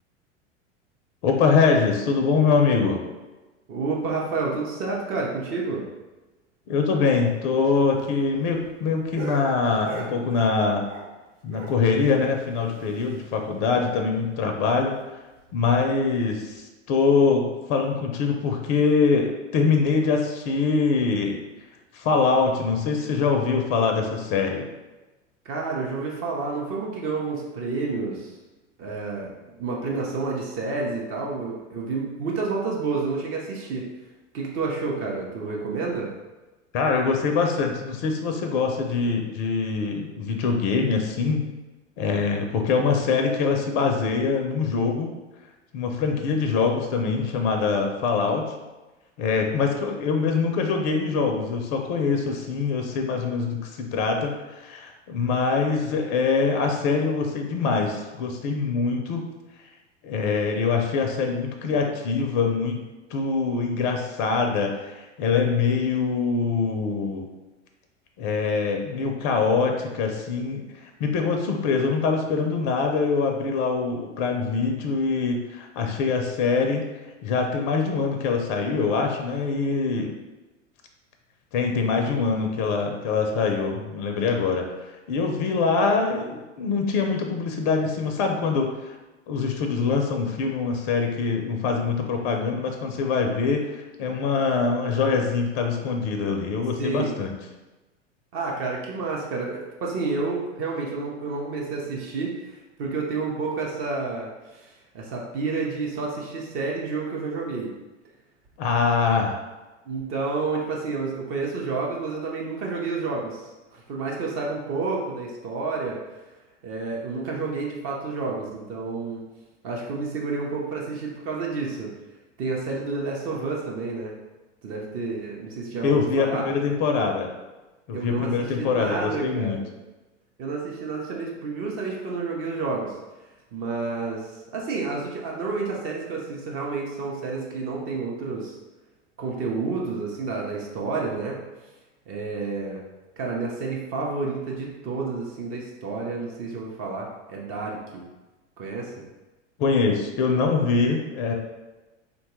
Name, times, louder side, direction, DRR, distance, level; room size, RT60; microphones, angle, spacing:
voice 1, 1.2-3.0 6.7-10.8 11.4-14.9 15.5-21.4 21.9-24.6 36.7-41.4 42.0-45.1 45.7-48.5 49.2-59.3 60.0-62.8 63.1-67.3 68.2-70.6 71.0-76.9 77.2-80.1 81.5-84.7 85.1-89.0 89.3-97.3 108.6-109.4 125.8-127.3 127.9-129.6 149.6-151.3, left 4 dB, 40° left, 3 dB, 0.4 m, -24 dB
voice 2, 3.7-5.8 25.4-28.3 28.8-29.3 29.6-33.8 34.3-36.1 96.8-97.1 98.3-102.5 102.8-107.7 109.9-116.0 116.6-119.2 119.6-121.9 122.4-124.1 124.6-126.5 127.9-129.7 130.4-132.9 133.5-138.6 139.2-141.4 142.1-142.8 143.2-148.0 148.6-148.9, right 4 dB, 35° right, -2 dB, 0.6 m, -30 dB
sound 1, 7.8-11.2 11.5-13.5 13.8-13.9 14.1-14.2 14.6-14.8 15.3-15.6 16.5-16.6, right 3 dB, 85° right, 0.6 m, -40 dB
3.0 x 2.2 x 2.9 m, 1.1 s
hypercardioid pair, 90°, 37 cm